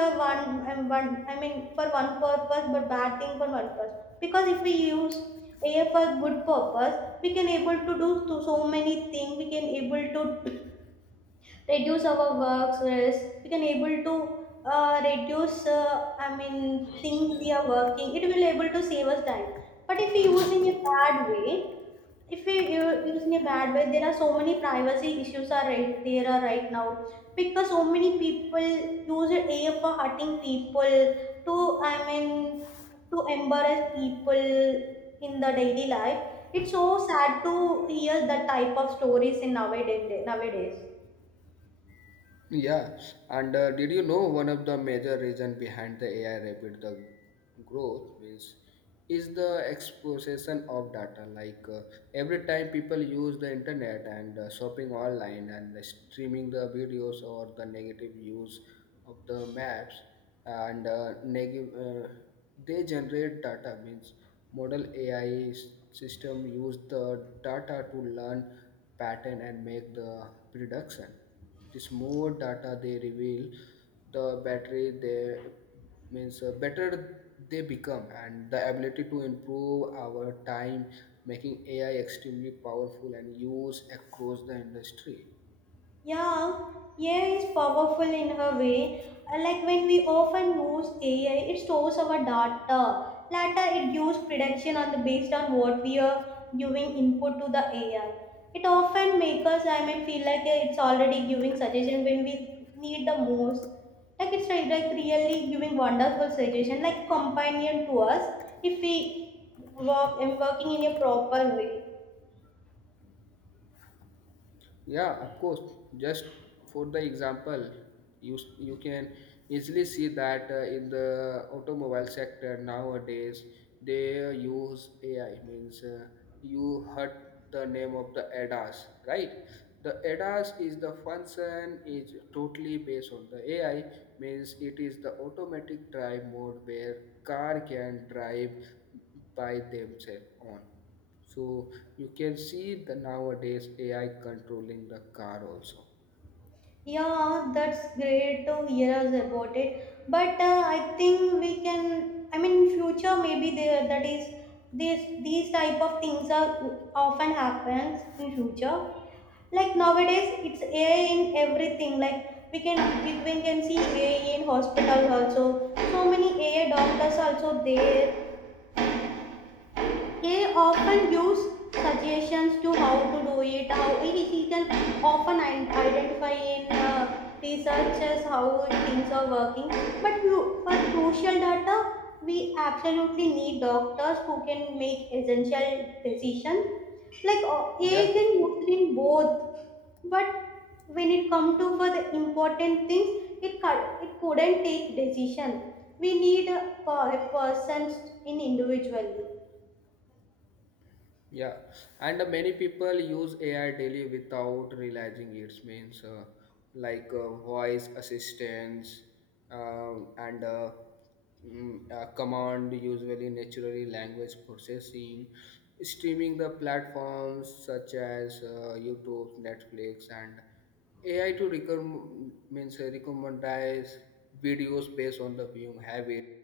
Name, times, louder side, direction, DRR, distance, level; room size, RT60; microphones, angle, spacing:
voice 1, 0.0-3.9 4.2-5.2 5.6-10.5 11.5-14.3 14.6-19.5 19.9-21.6 22.3-27.0 27.4-31.2 31.5-32.6 33.1-34.8 35.2-36.2 36.5-40.7 86.0-86.6 87.0-89.0 89.3-93.0 93.3-96.2 96.5-98.1 98.5-102.5 102.8-103.6 104.2-108.3 108.6-109.1 109.6-111.8 146.9-149.8 150.1-154.3 154.7-158.8 159.5-162.2 162.5-165.6 165.9-168.1 170.2-171.5 171.8-174.7 175.0-177.1 177.4-179.7 180.0-181.9 182.2-186.7 187.1-189.3 190.0-190.3 190.9-193.1 193.4-195.6 196.0-198.0 198.2-199.3, left 1 dB, 5° left, 3 dB, 0.3 m, -26 dB
voice 2, 16.8-17.5 20.1-20.6 23.4-23.5 32.6-32.9 36.6-36.8 41.9-47.2 47.6-48.5 49.1-51.9 52.1-58.8 59.1-60.0 60.5-62.2 62.6-64.0 64.5-65.7 65.9-68.6 69.0-71.2 71.7-73.7 74.1-77.1 77.4-85.2 113.8-113.9 114.9-115.7 115.9-116.2 116.6-117.8 118.2-123.4 123.8-126.1 126.4-133.8 134.2-137.0 137.2-138.7 139.1-140.6 141.4-145.8 187.8-188.2 201.3-206.3 206.7-209.0 209.5-210.7 211.4-220.4 221.0-224.0 224.3-226.2, left 10 dB, 65° left, 13 dB, 0.5 m, -34 dB
sound 1, 162.7-163.5 163.7-164.4 164.7-166.4 166.7-168.4 168.7-170.4 170.7-171.4 171.7-172.4 172.7-173.3 173.7-174.3 174.7-178.3 178.7-180.3 180.7-181.3, right 5 dB, 65° right, 1.0 m, -30 dB
7.5 x 6.0 x 2.9 m, 1.2 s
hypercardioid pair, 115°, 30 cm